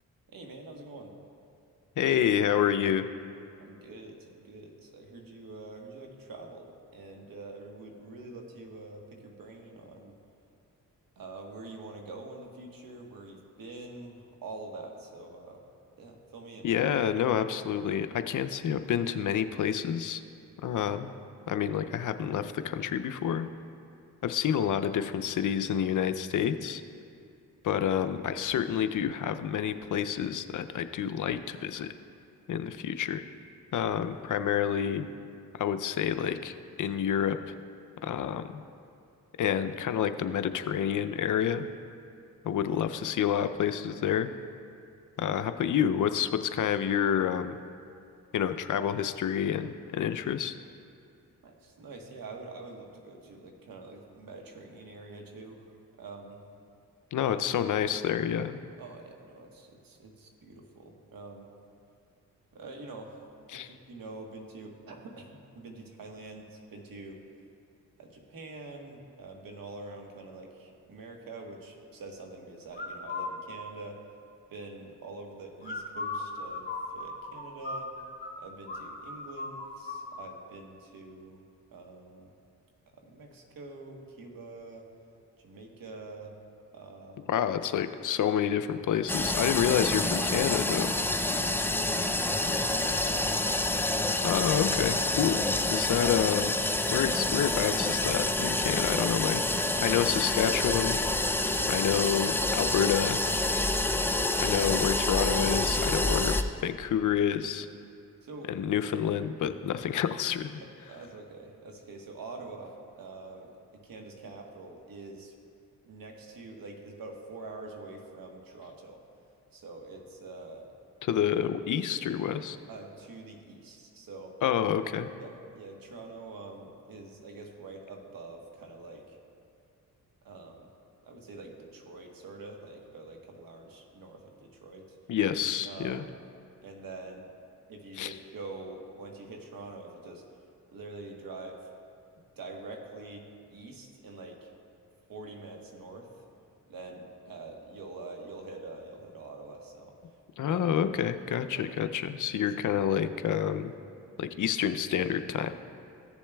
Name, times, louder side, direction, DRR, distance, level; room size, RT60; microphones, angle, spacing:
voice 1, 0.3-1.1 3.6-10.1 11.2-15.6 16.0-16.7 51.4-56.4 57.2-57.7 58.8-61.5 62.5-65.2 65.5-67.2 68.0-74.0 74.5-77.9 78.4-81.4 81.7-82.3 83.0-84.9 85.4-86.3 86.7-87.4 91.3-93.8 94.2-94.4 108.2-108.5 110.6-113.5 113.8-115.3 115.8-119.0 119.5-120.7 122.7-124.4 125.2-129.2 130.2-130.6 131.0-135.0 135.7-136.1 136.6-137.3 137.7-140.2 140.7-141.7 142.4-143.2 143.5-144.5 145.1-146.1 146.7-150.0 150.5-150.7 151.5-151.7, right 3 dB, 65° right, 1 dB, 1.4 m, -45 dB
voice 2, 2.0-3.1 16.6-20.2 20.6-21.1 21.5-23.5 24.2-26.8 27.6-31.9 32.5-33.2 33.7-35.1 35.5-37.5 38.0-38.6 39.4-41.7 42.4-44.3 45.2-47.6 48.3-50.6 57.1-58.6 63.5-63.7 87.3-90.9 94.2-96.5 96.9-101.0 101.7-103.2 104.4-107.7 108.5-110.6 121.0-122.6 124.4-125.1 135.1-136.0 138.0-138.1 150.4-153.7 154.2-155.6, left 9 dB, 60° left, 10 dB, 0.5 m, -28 dB
sound 1, 72.7-73.3 75.6-78.3 78.7-78.8 79.1-80.0, left 3 dB, 30° left, 1.8 m, -36 dB
sound 2, 89.1-106.4, left 2 dB, 5° left, 0.4 m, -28 dB
15.0 x 7.1 x 2.3 m, 2.5 s
cardioid pair, 55°, 36 cm